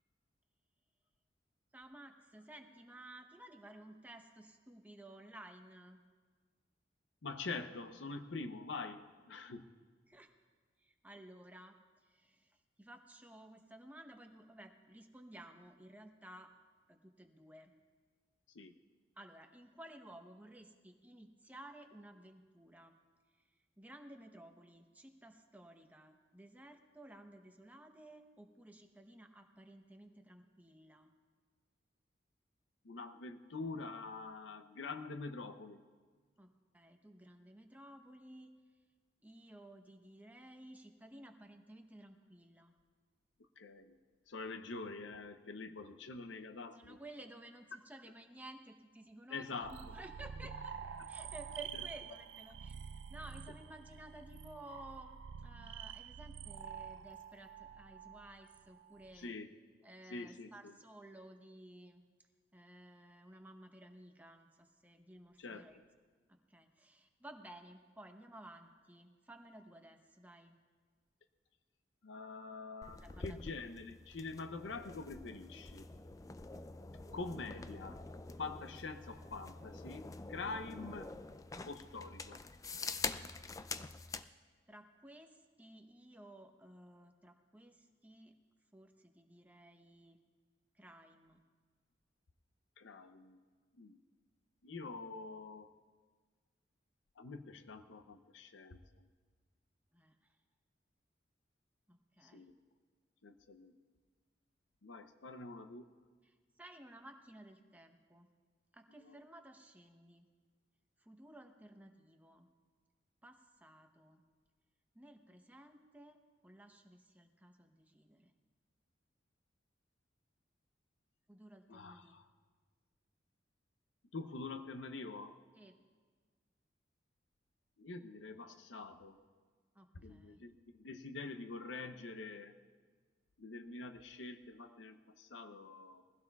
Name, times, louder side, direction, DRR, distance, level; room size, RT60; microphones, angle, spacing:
voice 1, 1.7-6.0 10.1-10.3 10.8-16.5 16.9-17.7 19.2-22.9 23.3-23.4 23.8-31.1 36.4-38.5 39.2-42.7 46.7-50.7 51.1-52.7 53.1-59.3 59.8-62.0 62.5-65.8 66.3-70.6 73.0-73.5 84.7-88.3 88.7-90.2 90.8-91.4 99.9-100.4 101.9-102.5 106.2-108.3 108.7-110.3 111.0-112.5 113.2-114.2 114.9-116.2 116.4-118.3 121.3-122.1 125.5-125.7 129.7-130.4, right 1 dB, 10° right, 4 dB, 0.9 m, -55 dB
voice 2, 7.2-9.7 18.5-18.7 32.8-35.8 43.6-44.0 44.3-47.0 49.3-49.8 59.1-59.5 60.1-60.7 65.4-65.7 72.0-75.9 77.1-78.0 78.4-81.2 81.7-82.4 83.0-83.2 92.8-93.4 93.8-94.0 94.6-95.7 97.2-99.1 102.2-102.5 103.2-103.7 104.8-105.9 109.0-109.2 121.7-122.3 124.1-125.4 127.8-129.2 129.9-132.5 133.4-136.0, left 3 dB, 85° left, 8 dB, 0.7 m, -46 dB
sound 1, 49.6-59.3, right 7 dB, 80° right, 0.5 m, -48 dB
rolling bag, 72.8-84.3, left 4 dB, 20° left, 0.3 m, -46 dB
22.5 x 16.0 x 2.3 m, 1.5 s
head